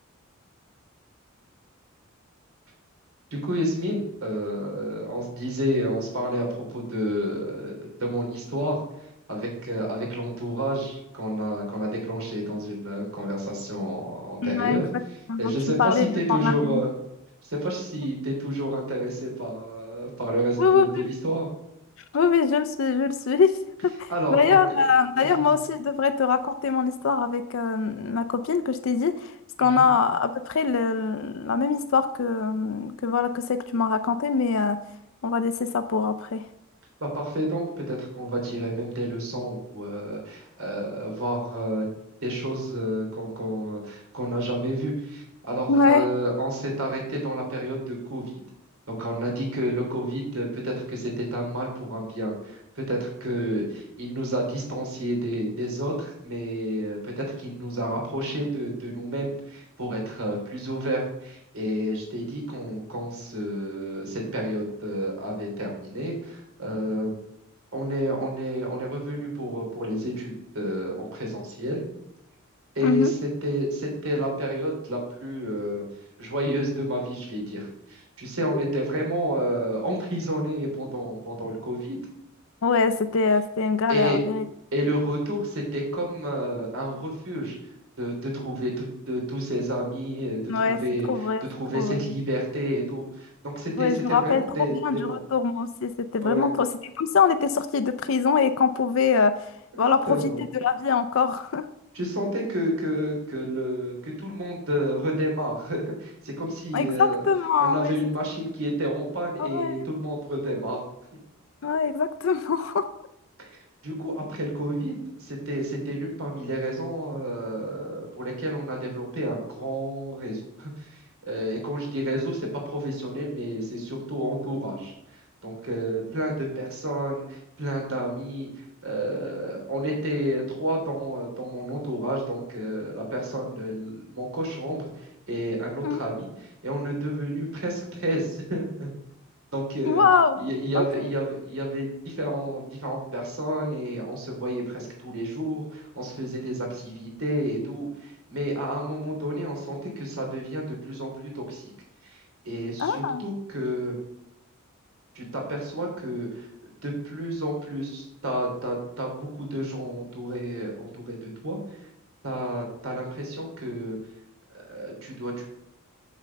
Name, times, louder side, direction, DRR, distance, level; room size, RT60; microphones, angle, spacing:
voice 1, 3.3-8.8 9.3-14.9 15.4-16.9 17.4-21.5 24.1-24.9 25.1-25.3 29.6-29.9 37.0-41.9 42.2-48.3 48.9-67.1 67.7-71.8 72.7-75.8 76.2-82.0 83.9-84.2 84.7-87.5 88.0-95.2 96.2-96.5 99.7-100.4 101.9-107.2 107.6-110.8 113.5-113.6 113.8-124.9 125.4-128.5 128.8-138.9 139.5-140.0 140.4-151.6 152.0-153.9 155.1-156.5 156.8-161.6 162.2-164.0 164.5-165.4, right 1 dB, 80° right, 1 dB, 3.2 m, -30 dB
voice 2, 14.4-14.8 15.3-15.5 15.8-16.8 20.6-20.9 22.1-23.5 23.8-29.3 29.6-34.8 35.2-36.4 45.7-46.1 72.8-73.1 82.6-84.4 90.5-90.8 91.1-91.4 91.7-92.0 93.8-94.4 94.8-96.7 97.0-99.3 99.8-101.6 106.7-107.9 109.4-109.8 111.6-112.9 135.8-136.0 139.8-140.4 140.7-140.8 152.8-153.2, left 5 dB, 70° left, 10 dB, 0.5 m, -23 dB
7.3 x 6.6 x 5.2 m, 0.84 s
head